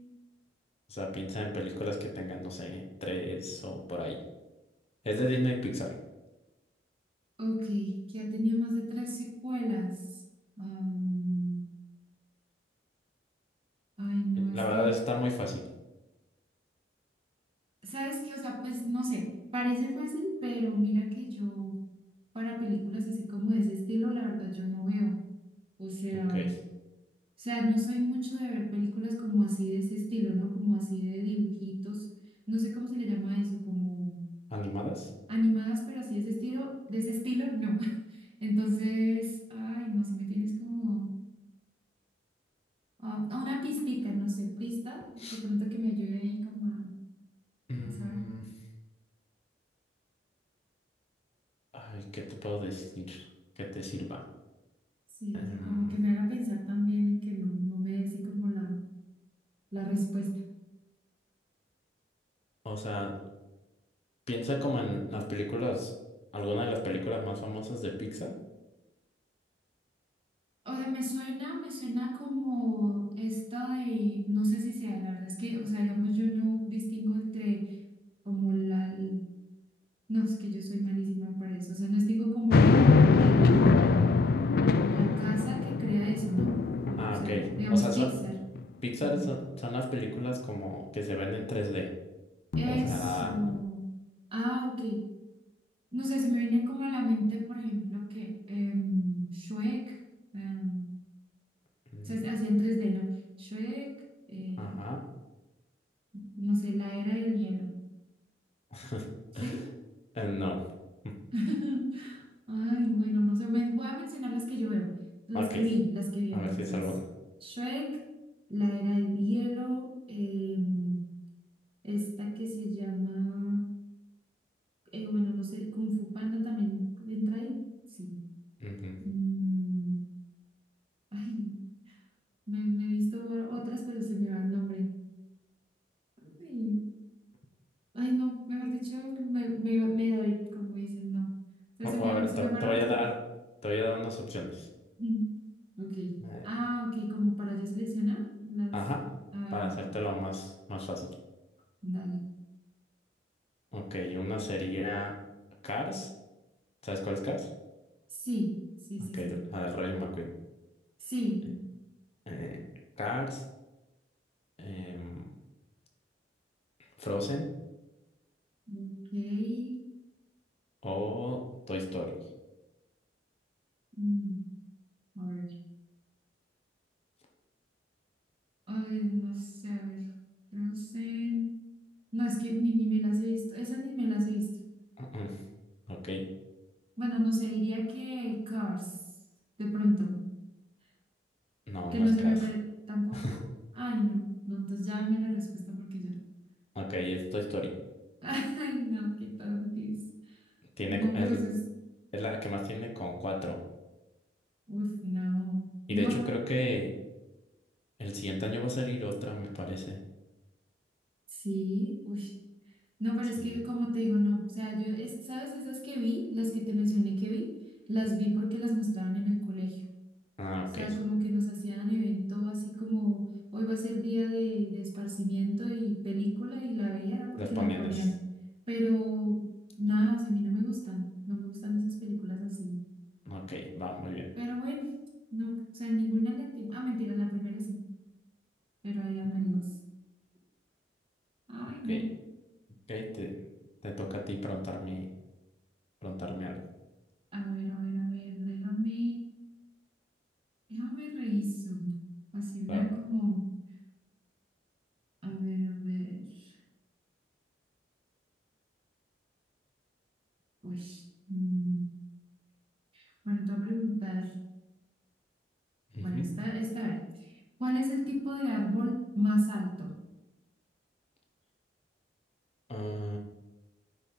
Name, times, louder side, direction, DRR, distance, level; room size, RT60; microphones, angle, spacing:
voice 1, 0.9-4.2 5.0-5.9 14.4-15.7 26.3-26.5 34.5-35.1 45.2-45.4 47.7-48.5 51.7-53.2 53.6-54.2 55.3-55.9 62.6-63.2 64.3-65.9 66.3-68.3 87.0-88.1 88.8-91.9 92.7-93.3 101.9-102.2 104.6-105.0 108.7-109.1 109.3-109.6 110.1-110.6 111.0-111.1 115.3-115.6 116.3-117.0 128.6-129.0 141.8-143.2 143.6-144.7 146.2-146.5 148.7-149.1 149.5-151.1 153.7-155.2 155.6-156.1 156.8-157.5 159.0-160.3 162.3-162.6 163.0-163.4 164.6-165.3 167.0-167.5 170.8-171.4 171.7-172.2 185.0-185.4 185.9-186.3 191.7-192.4 193.1-193.4 196.7-197.7 200.8-201.4 202.1-203.6 205.9-206.9 208.0-210.0 213.4-213.5 220.4-220.9 227.4-228.1 233.3-234.3 241.9-242.0 242.9-243.3 243.8-245.1 246.0-246.6 252.7-252.8 265.9-266.3 272.7-273.2, left 1 dB, 35° left, 2 dB, 1.1 m, -34 dB
voice 2, 7.4-9.9 10.6-11.7 14.0-14.9 17.8-19.2 19.5-21.7 22.3-25.1 25.8-26.5 27.4-32.1 32.5-34.2 35.3-37.9 38.4-41.1 43.0-45.0 45.3-46.9 48.0-48.2 55.2-58.8 59.7-60.3 70.7-77.6 78.3-79.2 80.1-84.0 84.9-86.5 86.9-88.3 89.0-89.2 92.6-93.9 94.3-95.0 95.9-99.8 100.3-100.9 102.1-103.0 103.4-103.9 104.3-104.7 106.1-107.7 109.4-109.6 111.3-114.9 115.3-116.8 117.4-117.9 118.5-121.0 121.8-123.6 124.9-127.6 128.0-128.2 129.0-130.0 131.1-131.6 132.5-134.9 136.4-136.8 137.9-141.3 141.8-142.8 145.0-145.2 145.8-146.1 146.4-148.8 149.3-149.9 151.8-152.2 158.2-158.5 158.9-159.4 161.0-161.5 168.7-169.7 174.0-174.4 175.2-175.5 178.7-180.1 180.5-181.4 182.1-184.5 187.0-188.9 189.6-190.2 191.9-192.6 192.9-193.4 193.8-196.1 198.2-200.0 200.9-201.6 204.7-206.3 211.3-212.3 213.0-217.5 217.9-219.8 220.8-223.2 223.5-228.2 228.7-229.4 229.8-232.8 234.4-234.9 235.3-237.8 238.8-239.6 241.5-242.0 247.3-249.2 250.7-251.9 252.3-253.4 255.2-256.5 260.6-261.0 261.3-261.9 262.9-264.3 266.0-267.0 267.6-269.9, equal, 30° right, -1 dB, 2.1 m, -31 dB
sound 1, 82.5-88.0 88.6-88.7 92.5-93.6, left 4 dB, 55° left, 0.4 m, -24 dB
9.6 x 4.3 x 5.4 m, 1.0 s
head